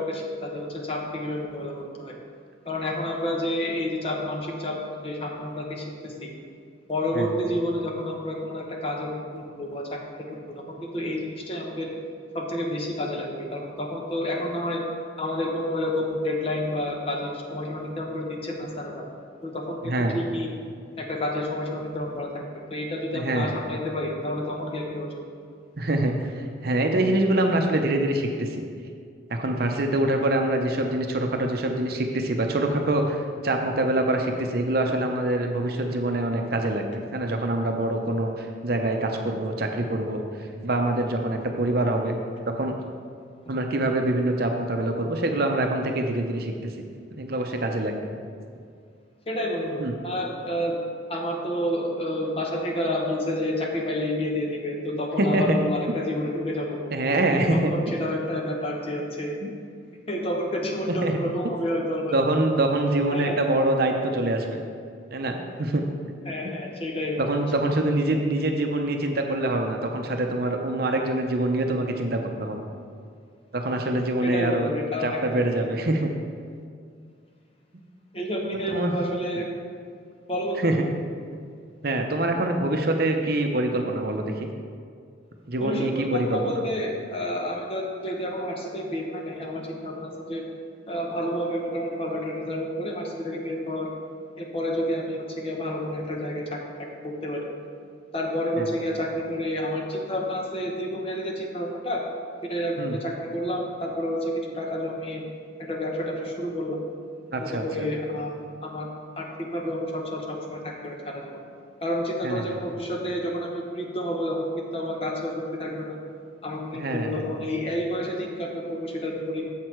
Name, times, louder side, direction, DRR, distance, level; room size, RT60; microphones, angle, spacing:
voice 1, 0.0-2.1 2.6-6.3 6.9-10.0 10.3-11.9 12.3-14.8 15.2-19.0 19.4-20.5 21.0-22.4 22.7-25.1 43.4-43.6 49.3-50.8 51.1-56.8 57.3-59.4 60.1-62.2 63.1-63.4 66.3-67.2 74.2-75.5 78.1-79.5 80.3-80.7 85.6-90.4 90.9-93.9 94.4-96.6 97.0-97.4 98.1-102.0 102.5-105.2 105.6-106.8 107.4-108.9 109.2-111.4 111.8-116.0 116.4-119.5, left 1 dB, 30° left, 0 dB, 1.0 m, -29 dB
voice 2, 19.8-20.2 23.1-23.5 25.8-28.6 29.3-40.2 40.6-42.2 42.6-42.7 43.5-46.8 47.1-48.0 49.8-49.9 55.2-55.6 56.9-57.7 59.4-59.5 61.0-61.2 62.1-64.6 65.1-65.8 67.2-72.6 73.5-74.7 75.0-76.1 78.7-78.9 80.6-80.9 81.8-84.5 85.5-86.6 98.6-98.7 102.8-103.0 107.3-107.9 112.2-112.6 116.7-117.3, right 1 dB, 55° right, 3 dB, 0.7 m, -25 dB
7.5 x 6.4 x 4.5 m, 2.2 s
head